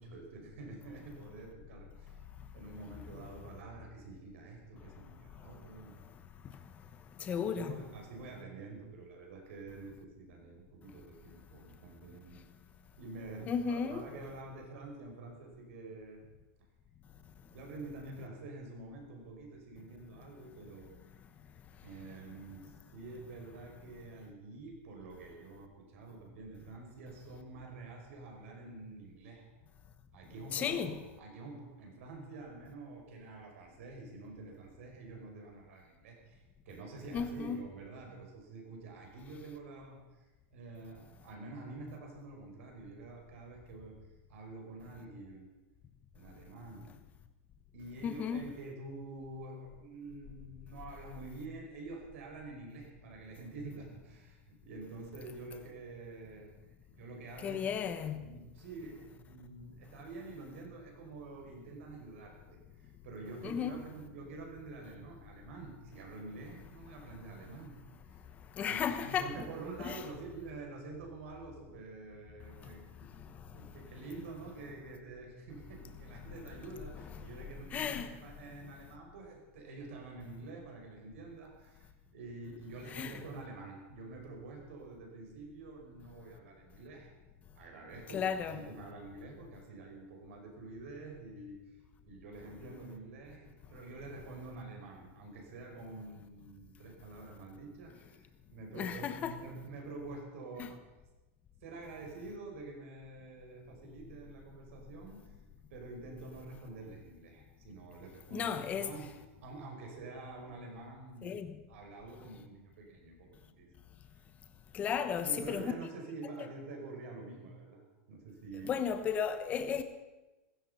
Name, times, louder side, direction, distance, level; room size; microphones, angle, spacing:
voice 1, 0.0-2.2 2.5-6.0 7.2-12.4 13.0-16.2 17.5-20.9 21.8-29.5 30.1-36.4 36.7-40.0 40.5-44.0 44.3-45.5 46.1-46.9 47.7-56.5 56.9-57.8 58.1-67.8 68.1-68.2 68.5-73.1 73.5-87.1 87.5-91.6 92.0-100.8 101.6-105.3 105.7-109.1 109.4-111.4 111.7-113.7 115.2-118.8, right 3 dB, 70° right, 5.4 m, -47 dB
voice 2, 7.2-7.9 13.5-14.1 30.5-31.0 37.1-37.6 48.0-48.4 57.4-58.3 63.4-63.9 68.6-69.5 69.8-70.0 77.0-77.1 77.7-78.1 82.9-83.2 88.1-88.6 98.7-99.4 100.6-100.7 108.3-108.9 111.2-111.5 114.7-115.7 118.6-119.8, left 7 dB, 20° left, 1.1 m, -34 dB
16.0 x 15.5 x 5.6 m
supercardioid pair, 170°, 7 cm